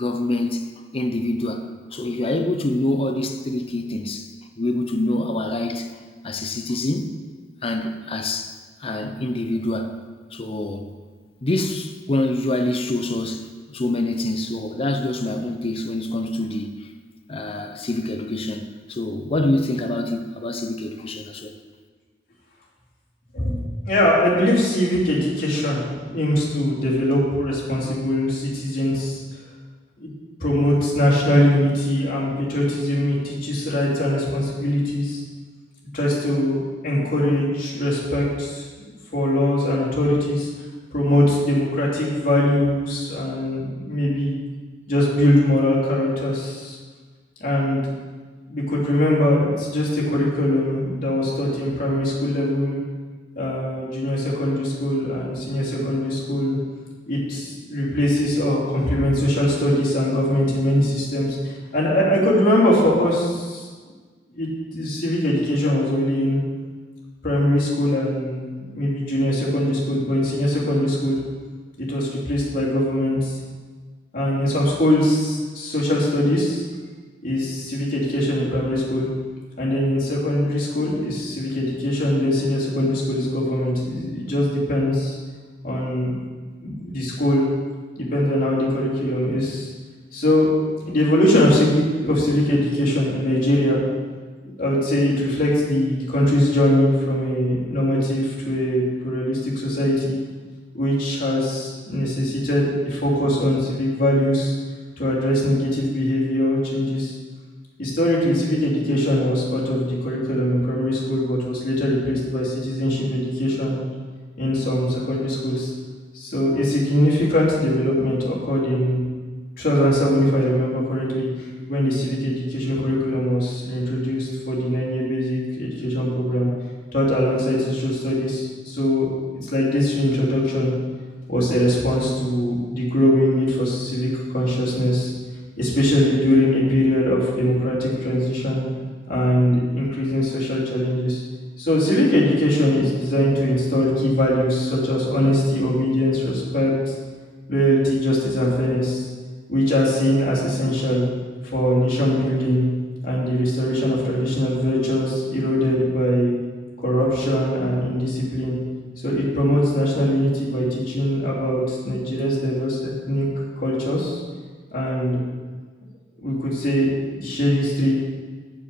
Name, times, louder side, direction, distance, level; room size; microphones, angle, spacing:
voice 1, 0.0-4.3 4.6-5.9 6.2-7.1 7.6-8.5 8.8-10.0 10.3-10.9 11.4-16.9 17.3-18.6 18.9-21.5, left 1 dB, 35° left, 0.6 m, -25 dB
voice 2, 23.8-29.2 30.0-30.1 30.4-35.2 35.9-38.6 39.1-40.5 40.9-44.3 44.9-46.8 47.4-47.8 48.5-52.8 53.3-56.6 57.1-63.7 64.3-66.4 67.2-71.2 71.8-73.4 74.1-76.6 77.2-79.1 79.6-85.2 85.6-86.1 86.6-87.4 88.0-89.7 90.1-90.5 90.9-93.8 94.6-100.2 100.7-104.5 105.0-107.1 107.8-113.8 114.4-115.7 116.1-119.0 119.6-126.5 126.9-129.1 129.4-130.7 131.3-135.1 135.6-138.6 139.1-141.2 141.6-146.9 147.5-149.0 149.5-151.0 151.5-152.6 153.0-156.3 156.8-158.6 159.0-163.3 163.6-164.2 164.7-165.2 166.2-168.0, left 1 dB, 55° left, 3.1 m, -21 dB
7.5 x 7.2 x 6.7 m
head